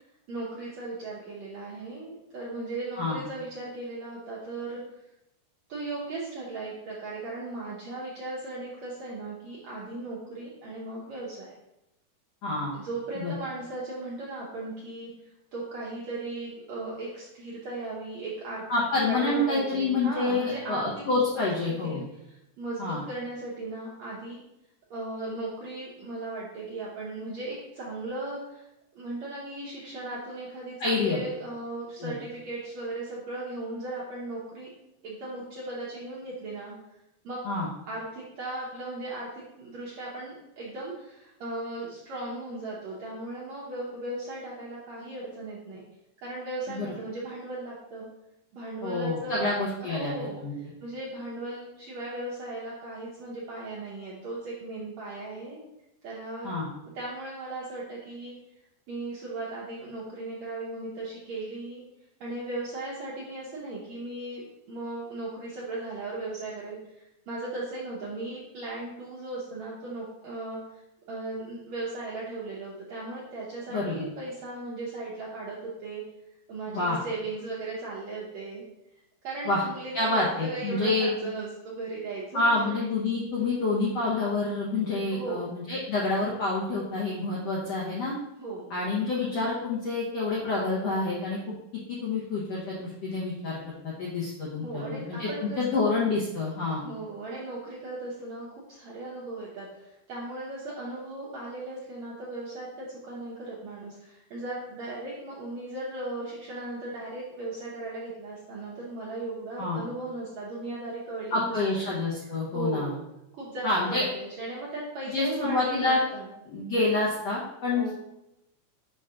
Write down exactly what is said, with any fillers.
नोकरीचा विचार केलेला आहे. तर म्हणजे हां. नोकरीचा विचार केलेला होता, तर तो योग्यच ठरला एक प्रकारे. कारण माझ्या विचारसरणीत कसं आहे ना, की आधी नोकरी आणि मग व्यवसाय. हां. जोपर्यंत बरं. माणसाचे म्हणतो ना आपण, की तो काहीतरी अ, एक स्थिरता यावी, एक हां, आर्थिक उलाढाल पर्मनंट काहीतरी पाहिजे हां, म्हणजे म्हणजे अ, आर्थिक सोर्स पाहिजे. हो. उलाढाल मजबूत हां. करण्यासाठी ना, आधी अ, नोकरी मला वाटते, की आपण म्हणजे एक चांगलं म्हणतो ना, की शिक्षणातून एखादी चांगले स्थैर्य. अ, हो. सर्टिफिकेट्स वगैरे सगळं घेऊन जर आपण नोकरी एकदम उच्च पदाची घेऊन घेतली ना, मग हां. आर्थिकता आपलं म्हणजे आर्थिकदृष्ट्या आपण एकदम अ, स्ट्राँग होऊन जातो. त्यामुळे मग व्यव व्यवसाय टाकायला काही अडचण येत नाही. कारण व्यवसाय म्हटलं बरोबर. म्हणजे भांडवल लागतं. हो, भांडवलाचं सगळ्या गोष्टी आल्या हो, त्याच्यामध्ये. म्हणजे भांडवलशिवाय व्यवसायाला काहीच म्हणजे पाया नाहीये. तोच एक मेन पाया आहे. त्याला हां. त्यामुळे मला असं वाटतं, की मी सुरुवात आधी नोकरीने करावी, मग मी तशी केली आणि व्यवसायासाठी मी असं नाही, की मी मग नोकरी सगळं झाल्यावर व्यवसाय करेल. माझं तसंही नव्हतं. मी प्लॅन टू जो असतो ना, तो नोक अ, अ, न- व्यवसायाला ठेवलेलं होतं. त्यामुळे त्याच्यासाठी बरोबर. पैसा म्हणजे साईडला काढत होते. माझे वाह! सेव्हिंग्ज वगैरे चालले होते. कारण वाह! क्या मुलींना बात है! कसं एवढा म्हणजे खर्च नसतो घरी द्यायचा. हां, म्हणजे तुम्ही तुम्ही दोन्ही पावलावर म्हणजे अ, हो, म्हणजे दगडावर पाऊल ठेवता हे महत्वाचं आहे ना हो. आणि म्हणजे विचार तुमचे केवढे प्रगल्भ आहेत आणि खूप किती तुम्ही फ्युचरच्या दृष्टीने विचार करता ते दिसतं हो आणि तुमच्यावर. म्हणजे आपण तुमचं कसं धोरण दिसतं. हां. हो आणि नोकरी करत असताना खूप सारे अनुभव येतात. त्यामुळे कसं अनुभव आलेले असले ना, तर व्यवसायात त्या चुका नाही करत माणूस. आणि जर डायरेक्ट मग मी जर अ, शिक्षणानंतर डायरेक्ट व्यवसाय करायला घेतला असता ना, तर मला एवढा हां. अनुभव नसता, दुनियादारी कळली नसती. अपयश आलं असतं. हो ना. हो, खूप हां, जास्त म्हणजे अपयश आणि मग त्यात म्हणजे पैसाही माळ सुरुवातीला लागता. गेला असता, पण हो.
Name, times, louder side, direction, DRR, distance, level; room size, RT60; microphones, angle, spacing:
voice 1, 0.3-4.8 5.7-11.5 12.7-15.1 15.5-21.0 21.3-22.0 22.6-24.4 24.9-28.7 28.9-34.7 35.0-36.7 37.2-37.4 37.9-45.8 46.2-48.1 48.5-49.5 49.8-55.6 56.0-56.6 57.0-58.4 58.9-61.8 62.2-70.6 71.1-76.0 76.5-78.6 79.2-82.9 85.1-85.5 88.4-88.7 94.6-95.8 96.8-111.9 112.5-112.9 113.4-116.3 117.6-118.0, right 2 dB, 70° right, -6 dB, 1.7 m, -37 dB
voice 2, 12.4-12.8 13.1-13.3 18.7-22.0 22.8-23.0 30.8-31.2 32.0-32.1 37.4-37.7 46.7-46.9 48.8-50.1 50.4-50.5 56.4-56.7 73.7-74.1 76.7-77.0 79.5-79.6 79.9-81.3 82.3-88.1 88.7-91.4 91.9-96.8 109.6-109.8 111.3-112.9 113.6-114.0 115.1-116.0 116.5-118.0, left 3 dB, 80° left, -5 dB, 1.4 m, -28 dB
7.0 x 2.5 x 5.6 m, 0.88 s
omnidirectional pair, 4.4 m